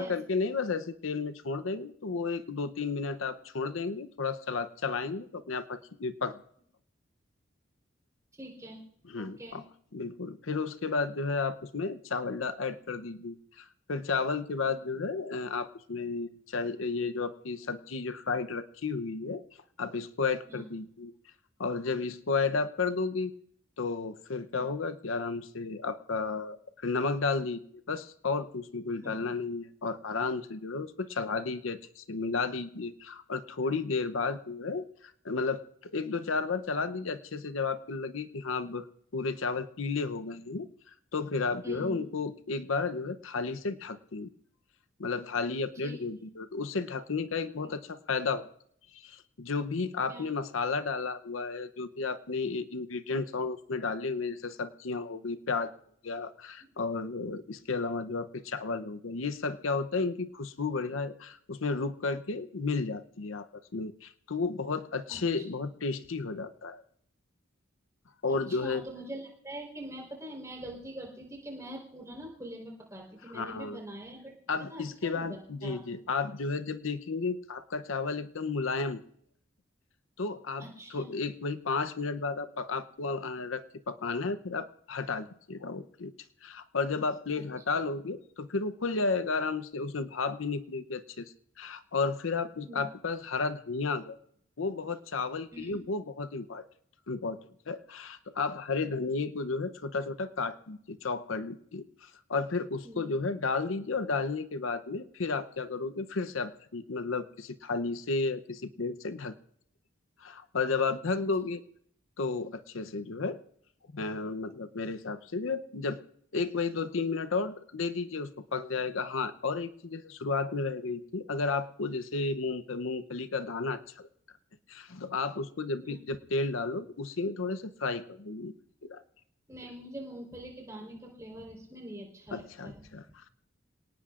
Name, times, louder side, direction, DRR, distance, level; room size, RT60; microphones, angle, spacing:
voice 1, 0.0-6.4 9.1-9.6 9.9-19.4 19.8-21.1 21.6-23.3 23.8-27.6 27.9-38.9 39.1-40.7 41.1-44.3 45.0-48.5 48.9-55.7 56.0-63.5 63.7-66.8 68.2-68.8 73.3-73.8 74.5-79.0 80.2-86.1 86.4-94.2 94.6-96.6 97.1-97.4 97.7-109.3 110.2-111.6 112.2-113.4 113.9-116.0 116.3-124.1 124.7-128.5 128.9-129.0 132.3-133.3, left 4 dB, 85° left, 11 dB, 0.7 m, -33 dB
voice 2, 8.3-8.8 9.1-9.6 20.5-20.6 24.5-24.6 29.0-29.2 41.6-42.0 45.8-46.0 50.1-50.3 65.1-65.5 68.3-75.8 80.6-81.1 87.4-87.5 92.6-92.8 95.5-95.8 102.8-103.1 125.8-126.0 129.5-132.8, right 1 dB, 15° right, -1 dB, 4.0 m, -44 dB
27.0 x 18.0 x 2.5 m, 0.69 s
head